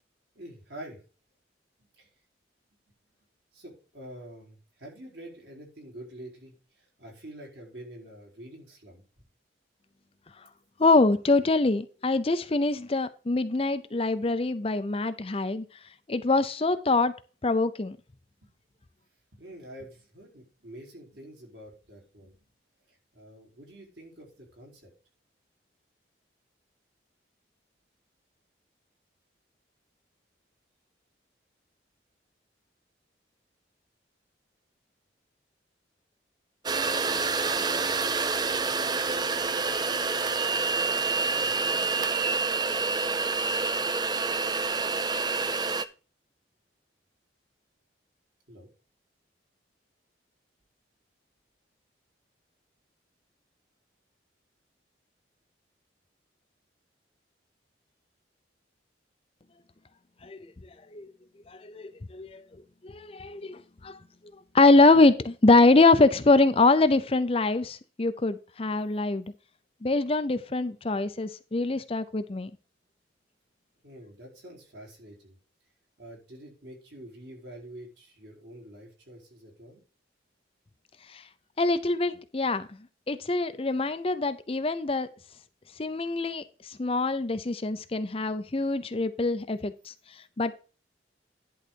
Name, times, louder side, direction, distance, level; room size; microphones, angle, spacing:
voice 1, 0.3-1.0 1.8-2.1 2.9-3.0 3.5-9.0 18.4-18.5 19.3-22.5 22.9-24.9 41.3-41.5 48.5-48.7 73.8-75.4 76.0-79.8, right 1 dB, 65° right, 4.5 m, -47 dB
voice 2, 10.8-15.6 16.1-17.1 17.4-18.0 60.2-60.4 60.9-61.1 61.5-62.4 62.8-64.0 64.5-69.2 69.8-72.5 81.6-82.7 83.1-85.1 85.8-89.9 90.4-90.5, left 3 dB, 30° left, 0.6 m, -24 dB
sound 1, 36.6-45.8, right 4 dB, 20° right, 0.5 m, -27 dB
11.0 x 4.0 x 6.3 m
head